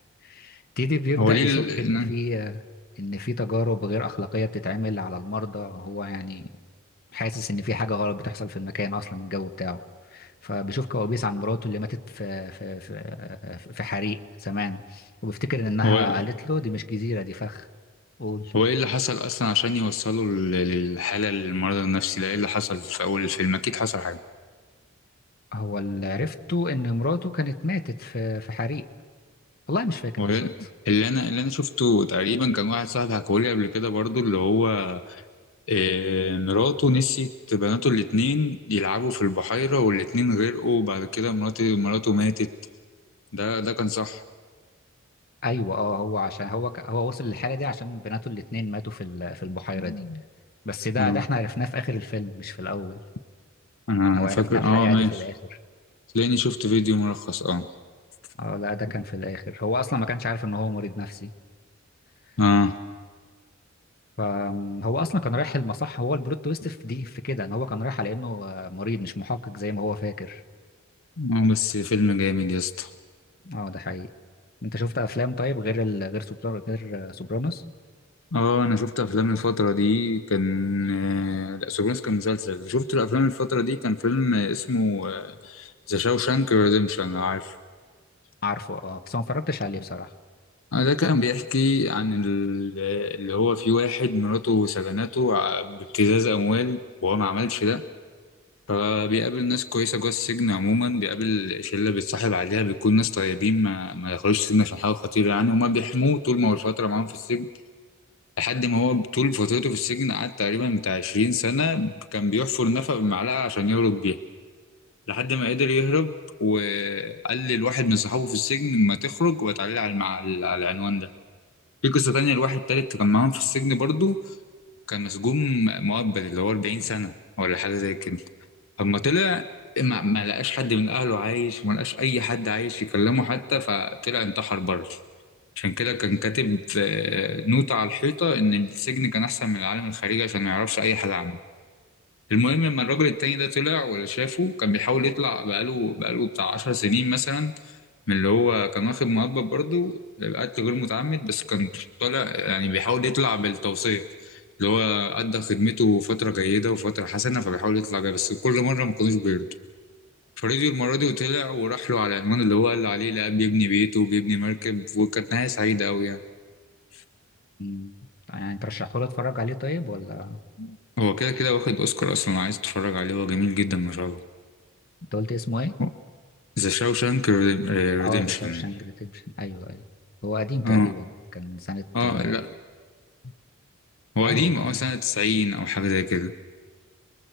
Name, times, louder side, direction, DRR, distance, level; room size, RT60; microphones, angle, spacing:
voice 1, 0.2-2.6 3.0-6.5 7.1-9.8 10.1-17.7 18.2-18.5 25.5-28.8 29.7-30.5 45.4-50.0 50.6-53.0 54.1-55.3 58.4-61.3 64.2-70.4 73.4-74.1 74.6-77.6 88.4-90.1 167.6-167.9 168.3-170.4 175.1-175.7 178.0-179.8 180.2-181.1 181.3-182.3 184.2-184.8, left 2 dB, 45° left, 7 dB, 1.1 m, -29 dB
voice 2, 1.2-2.1 15.8-16.1 18.5-24.2 30.2-30.5 30.9-35.2 35.7-42.5 43.3-44.2 49.8-50.2 51.0-51.2 53.9-55.2 56.1-57.7 62.4-62.7 71.2-72.9 78.3-87.6 90.7-97.8 98.7-107.5 108.4-114.2 115.1-116.1 116.4-121.1 121.8-124.4 124.9-128.2 128.8-129.5 129.8-135.0 135.6-141.4 142.3-147.7 148.1-159.5 160.4-166.2 166.9-167.0 170.6-174.2 175.8-175.9 176.6-178.6 180.6-180.9 181.9-182.5 184.2-186.3, left 4 dB, 75° left, 9 dB, 0.8 m, -24 dB
28.0 x 21.5 x 8.0 m, 1.5 s
head